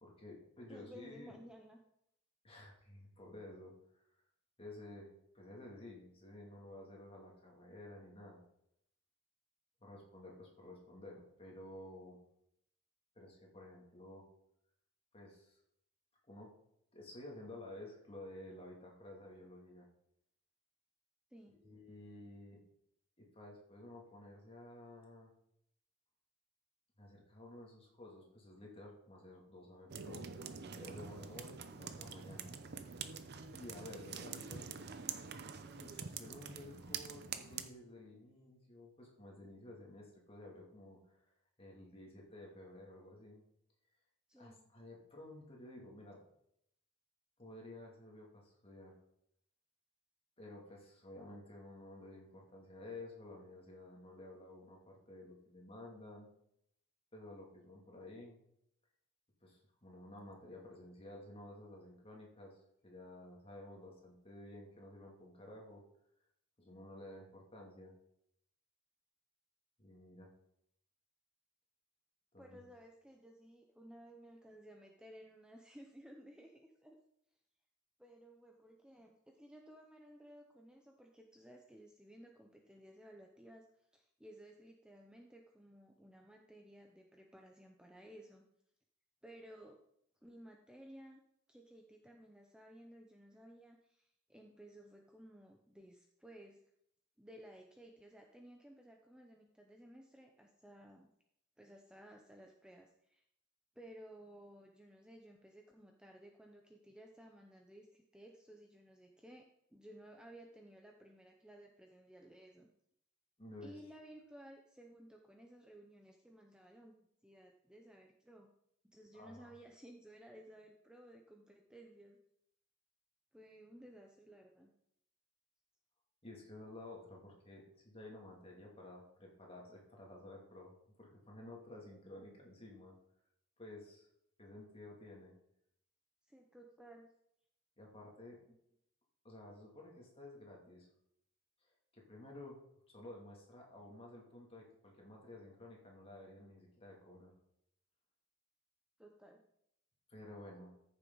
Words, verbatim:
Porque pues yo Desde sí, mañana. por eso, ese, pues ese sí, ese sí no lo va a hacer a la carrera ni nada, por responder, pues por responder, pero, pero es que por ejemplo, pues uno, estoy haciendo a la vez lo de la bitácora de biología Sí. y, y para después uno ponerse a, a hacer cada uno de esos cosas, pues es literal como hacer dos saberes todos, de uno hoy y otro mañana. Y a ver, yo no vi el corte desde el inicio, pues como desde el inicio del semestre, pues se abrió como el diecisiete de febrero o algo así. Sí. Hasta de pronto yo digo, mira, podría haber servido para estudiar, pero pues obviamente uno no le da importancia a eso, la universidad no le habla a uno aparte de lo que le mandan, pues a lo que son por ahí, y pues como en una materia presencial, si no esas asincrónicas, que ya sabemos bastante bien que no sirven para un carajo, pues uno no le da importancia, y mira, Pero entonces, sabes que yo sí una vez me alcancé a meter en una sesión de esas, pero fue porque es que yo tuve mero enredo con eso, porque tú sabes que yo estoy viendo competencias evaluativas y eso es literalmente como una materia de preparación para eso. Pero mi materia, que Katie también la estaba viendo y yo no sabía, empezó fue como después de la de Katie, o sea, tenía que empezar como desde mitad de semestre hasta, pues hasta, hasta las pruebas. Pero yo no sé, yo empecé como tarde cuando Katie ya estaba mandando disque textos y yo no sé qué, yo no había tenido la primera clase presencial de eso. uy, Y la virtual se juntó con esas reuniones que mandaba la Universidad de Saber Pro. Entonces yo no ah, sabía si eso era de Saber Pro o de competencias. Fue un desastre, la verdad. y es que esa es la otra, porque si ya hay una materia para prepararse para la saber pro, porque ponen otra sincrónica encima, pues, ¿qué sentido tiene? Sí, total. Y aparte, o sea, se supone que esta es gratis, que primero solo demuestra aún más el punto de que cualquier materia sincrónica no la deberían ni siquiera de cobrar. Total. Pero bueno,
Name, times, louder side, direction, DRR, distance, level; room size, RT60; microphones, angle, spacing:
voice 1, 0.0-1.3 2.4-3.7 4.6-8.4 9.8-12.2 13.2-14.2 15.1-15.6 16.3-16.5 16.9-19.9 21.5-22.6 23.2-25.3 27.0-33.0 33.5-34.8 35.7-41.2 41.6-43.4 44.4-46.2 47.4-48.9 50.4-56.3 57.1-58.4 59.4-65.8 66.6-67.9 69.8-70.3 72.3-72.6 113.4-113.8 119.1-119.5 126.2-132.9 133.6-134.1 134.4-135.3 137.8-138.4 139.2-140.9 141.9-142.6 142.9-147.3 150.1-150.7, left 1 dB, 30° left, -1 dB, 2.5 m, -53 dB
voice 2, 0.7-1.8 21.3-21.6 44.3-44.6 72.4-77.0 78.0-88.4 89.2-89.8 90.2-91.2 91.5-96.6 97.2-101.1 101.6-103.2 103.8-112.7 113.6-116.9 117.2-118.5 118.8-122.2 123.3-124.7 136.2-137.1 149.0-149.4, right 1 dB, 5° right, 2 dB, 0.7 m, -57 dB
sound 1, 29.9-37.7, right 6 dB, 50° right, 0.7 m, -46 dB
14.0 x 6.9 x 4.0 m, 0.75 s
head